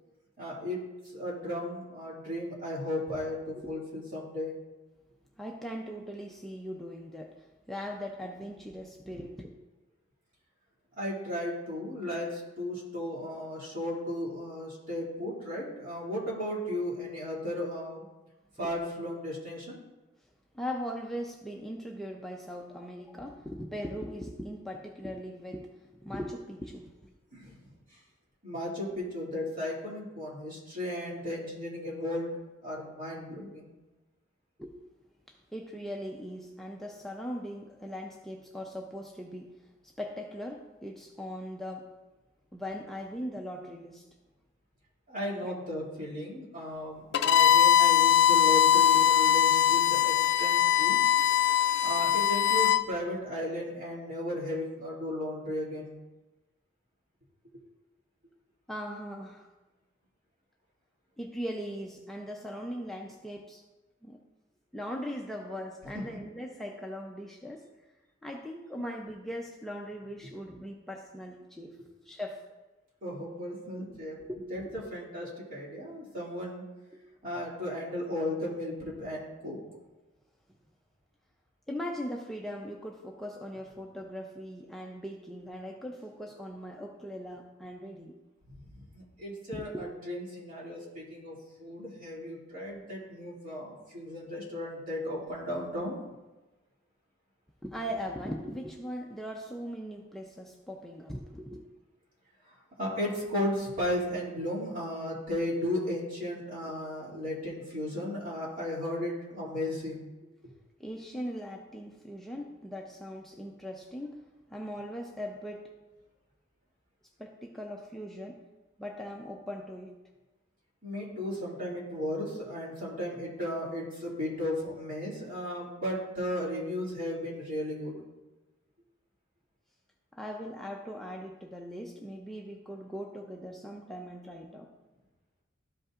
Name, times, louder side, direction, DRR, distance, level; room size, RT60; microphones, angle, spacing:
voice 1, 0.4-0.8 1.1-4.6 11.0-18.1 18.6-19.8 27.3-28.0 28.4-32.3 32.6-33.7 45.1-51.0 51.8-56.0 65.9-66.0 73.0-74.2 74.5-76.6 77.2-79.6 88.7-96.0 102.8-110.1 120.8-128.0, left 1 dB, 45° right, -5 dB, 2.4 m, -35 dB
voice 2, 5.4-9.5 18.6-18.7 20.5-26.9 34.6-34.7 35.3-39.6 40.0-41.9 42.5-44.0 45.4-45.5 58.7-59.5 61.2-63.6 64.0-64.2 64.7-67.7 68.2-71.8 72.0-72.4 74.2-74.7 76.9-77.0 81.7-88.2 89.5-89.8 97.6-101.6 110.8-114.2 114.5-115.7 117.2-118.4 118.8-119.9 130.1-134.7, equal, ahead, 0 dB, 0.5 m, -40 dB
Bowed string instrument, 47.1-52.8, left 10 dB, 60° left, 0.4 m, -22 dB
13.0 x 5.4 x 2.5 m, 1.1 s
head